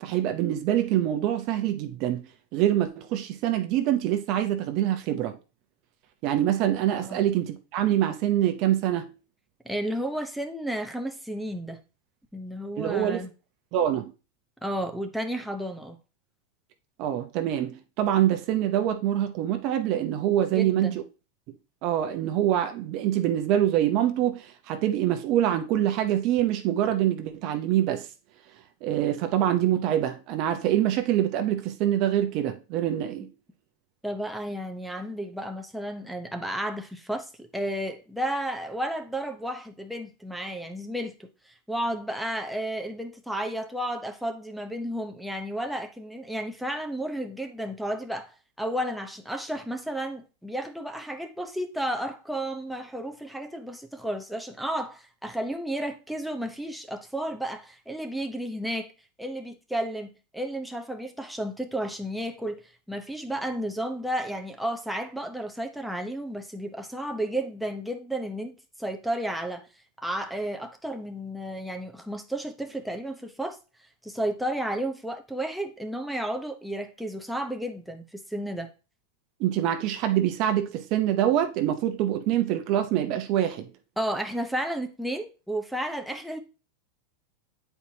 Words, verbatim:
فهيبقى بالنسبة لِك الموضوع سهل جدًا، غير ما تخشي سنة جديدة أنتِ لسه عايزة تاخدي لها خبرة. يعني مثلًا أنا آه. أسألِك أنتِ بتتعاملي مع سِن كام سنة؟ اللي هو سِن خمس سنين ده، اللي هو اللي هو لسه حضانة. آه، وتانية حضانة آه. آه، تمام. طبعًا ده السِن دوّة مُرهق ومُتعب، لإن هو زي ما أنتِ جدًا. آه، إن هو ب أنتِ بالنسبة له زي مامته، هتبقي مسؤولة عن كل حاجة فيه، مش مجرد إنِّك بتعلميه بس. آآ، فطبعًا دي مُتعبة، أنا عارفة. إيه المشاكل اللي بتقابلِك في السِن ده غير كده، غير إن إيه؟ ده بقى يعني عندِك بقى مثلًا أن أبقى قاعدة في الفصل، آآ، ده ولد ضرب واحد بنت معاه يعني زميلته، وأقعد بقى آآ، البنت تعيط وأقعد أفضّي ما بينهم، يعني ولا أكننا يعني فعلًا مُرهق جدًا، تقعدي بقى أولًا عشان أشرح مثلًا بياخدوا بقى حاجات بسيطة، أرقام، حروف، الحاجات البسيطة خالص، عشان أقعد أخلّيهم يركّزوا ما فيش أطفال بقى، اللي بيجري هناك، اللي بيتكلم، اللي مش عارفة بيفتح شنطته عشان ياكل، ما فيش بقى النظام ده، يعني آه، ساعات باقدر أسيطر عليهم، بس بيبقى صعب جدًا، جدًا إن أنتِ تسيطري على ع آآ، أكتر من يعني خمستاشر طفل تقريبًا في الفصل، تسيطري عليهم في وقت واحد إن هُم يقعدوا يركّزوا، صعب جدًا في السِن ده. أنتِ معاكيش حد بيساعدِك في السِن دوّة؟ المفروض تبقوا اتنين في الclass ما يبقاش واحد. آه، إحنا فعلًا اتنين وفعلًا إحنا ال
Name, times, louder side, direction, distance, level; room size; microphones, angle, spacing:
voice 1, 0.0-2.3 2.5-5.4 6.2-9.1 12.8-13.2 13.7-14.1 17.0-20.9 21.8-28.1 28.8-33.3 79.4-83.7, right 11 dB, 50° right, 0.7 m, -25 dB
voice 2, 9.6-11.8 12.3-13.3 14.6-16.0 20.5-21.0 34.0-41.1 41.5-58.9 59.2-69.7 70.0-73.6 74.0-78.7 84.0-86.4, right 1 dB, ahead, 0.8 m, -32 dB
8.0 x 4.5 x 2.8 m
hypercardioid pair, 105°, 0 cm